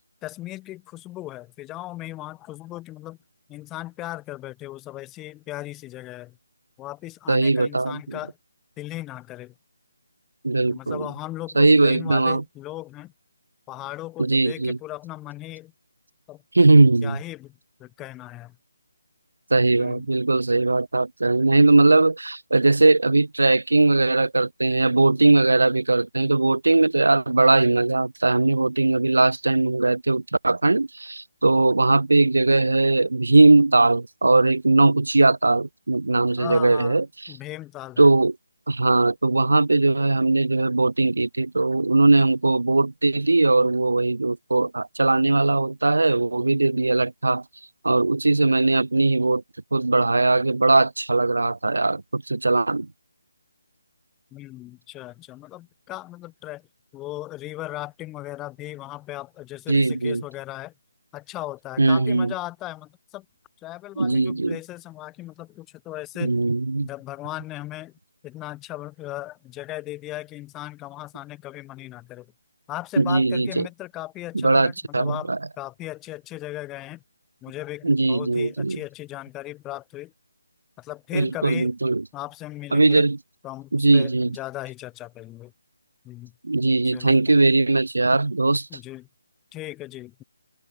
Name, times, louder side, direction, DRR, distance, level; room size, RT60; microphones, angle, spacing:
voice 1, 0.2-3.2 3.5-6.4 6.8-8.4 8.8-9.5 10.7-13.1 13.7-15.7 16.3-16.4 17.0-18.6 19.8-20.0 36.4-37.0 37.3-38.1 54.3-56.7 56.9-60.7 61.1-63.3 63.6-66.4 66.8-68.0 68.2-72.3 72.7-77.0 77.4-80.1 80.8-81.7 82.1-83.0 83.4-85.5 86.0-86.3 86.8-87.2 88.7-89.1 89.5-90.2, left 16 dB, 10° left, 2.5 m, -37 dB
voice 2, 7.3-8.2 10.4-11.1 11.6-12.4 14.2-14.8 16.5-17.2 19.5-37.3 38.0-38.3 38.7-47.4 47.8-49.4 49.7-52.9 59.7-60.2 61.8-62.3 64.0-64.6 66.2-66.9 73.0-73.7 74.3-75.4 77.8-78.8 81.1-82.0 82.7-83.2 83.7-84.4 86.4-88.7, right 2 dB, 90° right, 0.8 m, -19 dB
open air
figure-of-eight pair, 165°, 0 cm